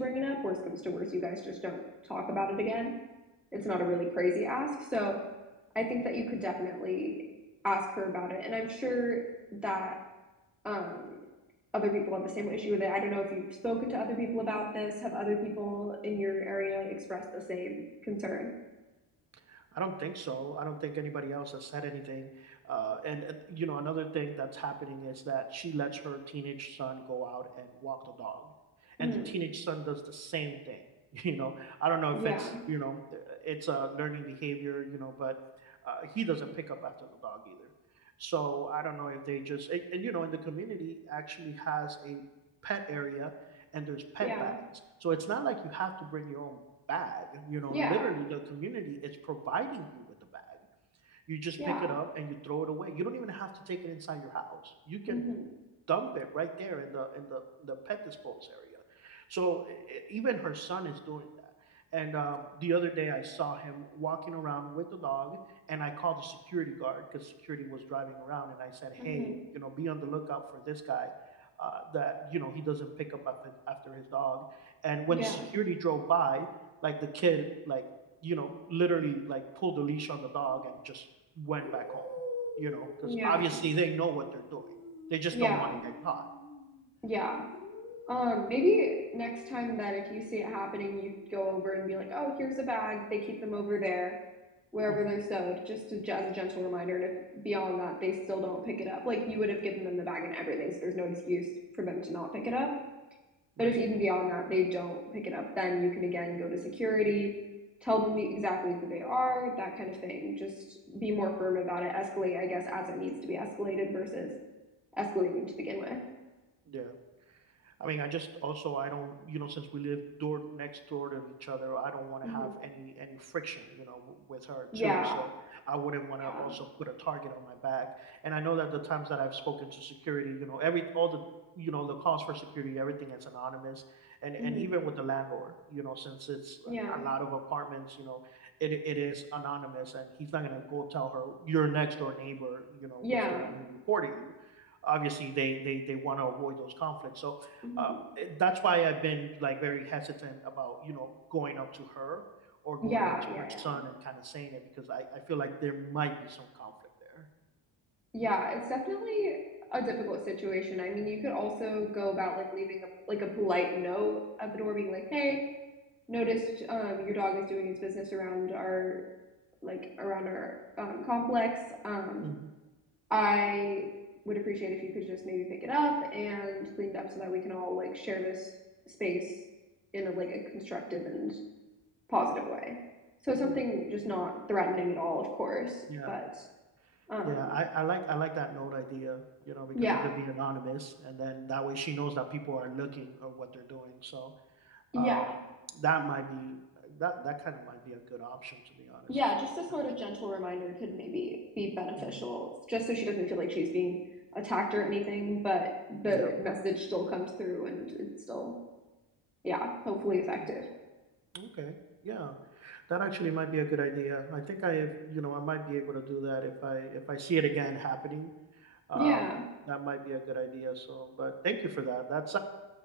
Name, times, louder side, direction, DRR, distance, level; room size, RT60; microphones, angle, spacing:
voice 1, 0.0-1.8 2.1-2.9 3.5-5.2 5.8-7.2 7.6-9.2 9.6-10.0 10.6-11.2 11.7-18.5 29.0-29.3 32.1-32.6 44.2-44.5 47.7-48.0 51.6-51.9 55.1-55.4 69.0-69.4 75.2-75.4 83.0-83.5 85.3-85.8 87.0-87.4 88.1-94.1 94.7-101.5 101.8-102.7 103.6-107.3 107.8-114.3 114.9-116.0 122.2-122.5 124.7-125.2 126.2-126.5 134.4-134.7 136.7-137.0 143.0-143.5 147.6-148.0 152.8-153.7 158.1-159.4 159.7-165.4 166.1-169.0 169.6-171.5 171.8-172.2 173.1-173.9 174.3-178.5 179.0-179.3 179.9-181.4 182.1-182.8 183.2-186.4 187.1-187.5 189.7-190.1 194.9-195.4 199.1-203.9 204.3-208.5 209.4-210.7 219.0-219.4, left 1 dB, ahead, -2 dB, 1.6 m, -33 dB
voice 2, 19.5-28.5 29.0-30.9 31.1-35.3 35.6-37.7 38.2-42.2 42.6-44.6 45.0-46.6 46.9-50.6 51.1-55.2 55.9-61.3 61.7-65.4 65.7-71.1 71.4-76.5 76.8-77.8 78.2-81.1 81.4-82.1 82.6-84.7 85.1-86.3 94.9-95.0 103.6-103.7 116.7-116.9 117.8-131.2 131.6-152.2 152.6-156.7 157.1-157.3 172.2-172.5 183.4-183.6 185.9-186.2 187.2-189.8 190.0-194.3 194.6-195.2 195.7-199.1 202.0-202.1 206.1-206.3 211.3-211.8 212.0-218.3 218.6-219.4 219.7-222.4, right 6 dB, 35° right, 7 dB, 0.7 m, -35 dB
sound 1, 80.5-80.7 81.5-86.9 87.3-91.2, left 3 dB, 75° left, 3.4 m, -45 dB
18.0 x 7.6 x 2.3 m, 1.1 s
cardioid pair, 170°, 48 cm